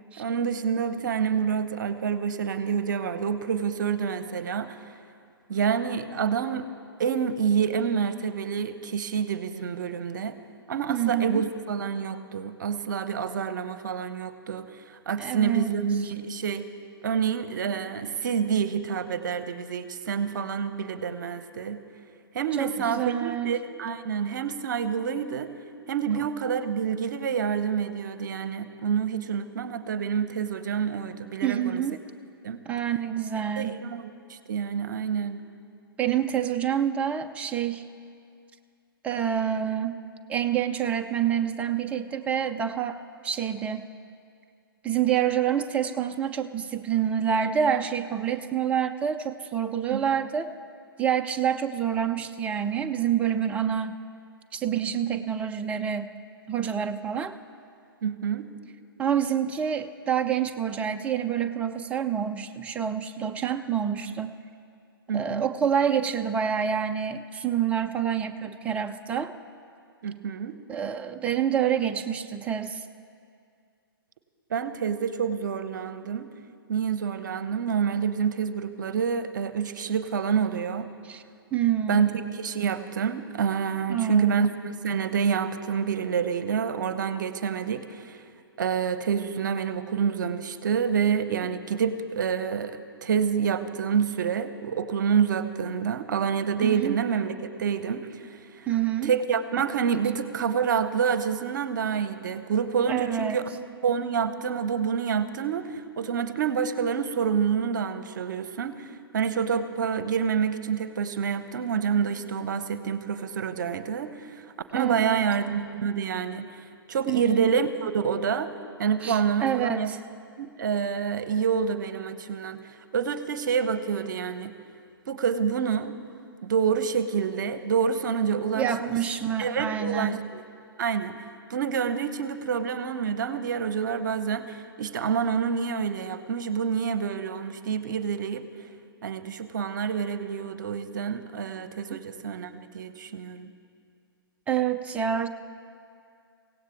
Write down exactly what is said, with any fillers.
Onun dışında bir tane Murat Alper Başaran diye hoca vardı. O profesördü mesela. Yani adam en iyi, en mertebeli kişiydi bizim bölümde. Ama Hı asla hı. egosu falan yoktu. Asla bir azarlama falan yoktu. Aksine bizden Evet. hani şey, örneğin e, siz diye hitap ederdi bize, hiç sen falan bile demezdi. Hem Çok güzel. mesafeliydi, aynen, hem saygılıydı, hem de bir o kadar bilgili ve yardım ediyordu yani. Onu hiç unutmam. Hatta benim tez hocam oydu. Hı Bilerek onu hı. seçtim. Aa, ne Ve güzel. iyi olmuştu yani, aynen. Benim tez hocam da şey eee, en genç öğretmenlerimizden biriydi ve daha şeydi. Bizim diğer hocalarımız test konusunda çok disiplinlilerdi. Her şeyi kabul etmiyorlardı. Çok Hı sorguluyorlardı. Diğer kişiler çok zorlanmıştı yani. Bizim bölümün ana işte bilişim teknolojileri hocaları falan. hı. Hı. Ama bizimki daha genç bir hocaydı. Yeni böyle profesör mü olmuştu? Bir şey olmuştu. Doçent mi olmuştu? Hı Ee, hı. o kolay geçirdi bayağı yani. Sunumlar falan yapıyorduk her hafta. Hı hı. Ee, benim de öyle geçmişti tez. Ben tezde çok zorlandım. Niye zorlandım? Normalde bizim tez grupları e, üç kişilik falan oluyor. Ben Hmm. tek kişi yaptım. Eee, çünkü ben Aa. son senede yaptım birileriyle. Oradan geçemedik. Eee, tez yüzünden benim okulum uzamıştı ve yani gidip eee, tez yaptığım süre okulumun uzattığında Alanya'da Hı hı. değildim de memleketteydim. Hı hı. Tek yapmak hani bir tık kafa rahatlığı açısından daha iyiydi. Grup olunca çünkü Evet. onu yaptı mı, bu bunu yaptı mı, otomatikman başkalarının sorumluluğunu da almış oluyorsun. Ben hiç o topa girmemek için tek başıma yaptım. Hocam da işte o bahsettiğim profesör hocaydı. Ama bayağı Evet. yardım ediyordu yani. Hı Çok hı. irdelemiyordu o da. Yani puanlama falan yap. Evet. Ee, iyi oldu benim açımdan. Özellikle şeye bakıyordu yani. Bu kız bunu doğru şekilde doğru sonuca ulaşmış. Yapmış mı? Evet, Aynen. ulaşmış. Aynen. Bunu gördüğü için bir problem olmuyordu ama diğer hocalar bazen işte aman onu niye öyle yapmış, bu niye böyle olmuş deyip irdeleyip hani düşük puanlar verebiliyordu. O yüzden e, tez hocası önemli diye düşünüyorum. Evet ya.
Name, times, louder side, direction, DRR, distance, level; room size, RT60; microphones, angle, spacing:
voice 1, 0.2-4.8 5.5-6.7 7.0-10.4 10.7-16.7 17.0-21.8 22.3-25.5 25.9-31.8 32.4-32.6 33.6-35.4 49.9-50.0 58.0-58.5 65.1-65.5 70.0-70.6 74.5-76.3 76.7-80.9 81.9-88.2 88.6-97.3 97.6-98.7 99.0-103.5 103.8-116.6 116.9-118.5 118.8-119.9 120.4-124.5 125.1-126.0 126.4-129.0 129.4-130.4 130.8-138.4 139.0-143.5, right 7 dB, 50° right, 12 dB, 0.9 m, -28 dB
voice 2, 10.9-11.4 15.2-15.7 22.6-23.6 31.4-32.0 32.7-33.8 36.0-37.8 39.0-40.0 40.3-43.9 44.8-50.5 51.0-54.0 54.5-56.1 56.5-57.3 59.0-64.3 65.1-69.3 70.7-72.8 81.1-81.2 81.5-82.0 83.9-84.5 96.6-97.0 98.7-99.1 102.9-103.4 114.8-115.3 117.1-117.6 119.0-120.0 128.6-130.2 141.9-142.0 144.5-145.3, right 9 dB, 10° right, 7 dB, 0.5 m, -27 dB
24.5 x 17.0 x 3.5 m, 2.3 s
figure-of-eight pair, 120°, 13 cm